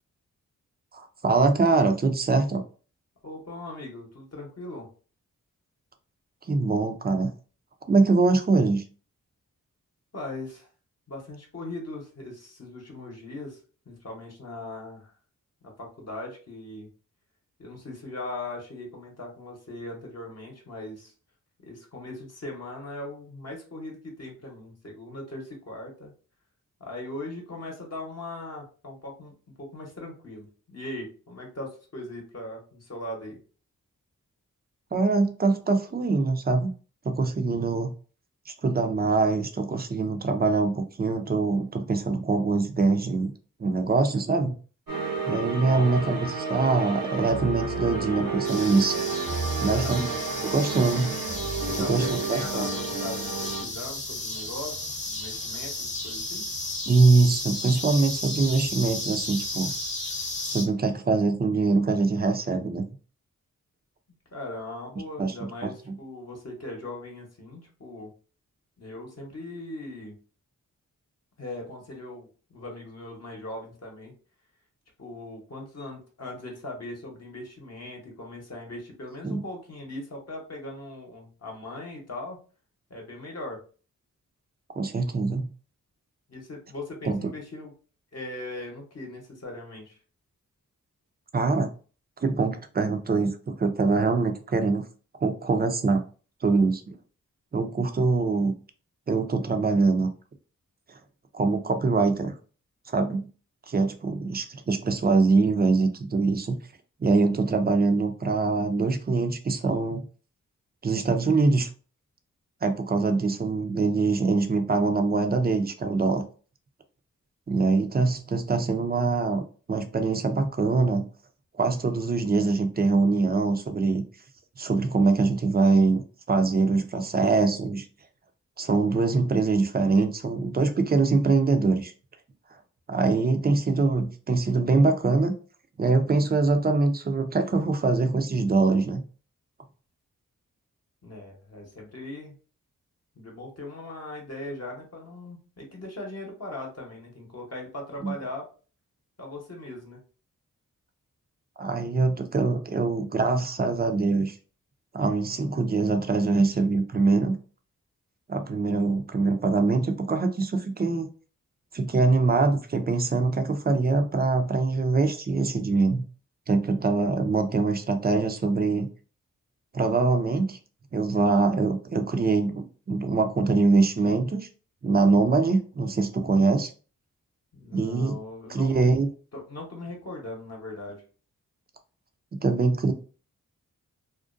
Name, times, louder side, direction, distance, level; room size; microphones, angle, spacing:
voice 1, 0.9-2.6 6.5-7.3 7.9-8.8 34.9-36.7 37.0-37.9 38.5-43.3 43.6-44.6 45.3-49.2 49.6-50.1 50.4-51.1 51.8-52.6 56.9-59.7 60.4-62.8 65.2-65.4 65.6-65.7 79.2-79.4 84.8-85.5 87.1-87.2 91.3-91.7 92.2-94.8 95.2-96.0 96.4-96.9 97.5-98.5 99.1-100.1 101.3-102.3 102.9-103.3 103.7-106.6 107.0-110.0 110.8-111.7 112.6-116.2 117.5-119.4 119.7-121.1 121.6-124.0 124.6-126.0 126.3-127.9 128.6-131.9 132.9-135.3 135.8-139.0 148.0-148.1 151.6-154.4 154.9-157.4 158.3-161.1 161.7-166.0 166.5-168.9 169.7-170.6 170.9-174.5 174.8-176.7 177.7-178.2 178.5-179.1 182.4-182.9, right 3 dB, 30° right, 0.5 m, -23 dB
voice 2, 3.2-4.9 10.1-10.7 11.1-13.6 13.9-15.1 15.6-16.9 17.6-21.1 21.6-26.1 26.8-33.4 45.5-46.3 49.5-50.0 51.7-56.5 64.3-68.1 68.8-70.2 71.4-74.1 75.0-82.4 82.9-83.6 86.3-87.7 88.1-90.0 141.0-142.4 143.1-148.4 149.2-150.0 177.5-179.0 179.3-181.0, left 2 dB, 45° left, 0.9 m, -39 dB
sound 1, 44.9-53.6, right 4 dB, 85° right, 1.0 m, -31 dB
sound 2, 48.4-60.6, left 2 dB, 20° left, 0.8 m, -34 dB
2.5 x 2.1 x 2.5 m
cardioid pair, 45°, 34 cm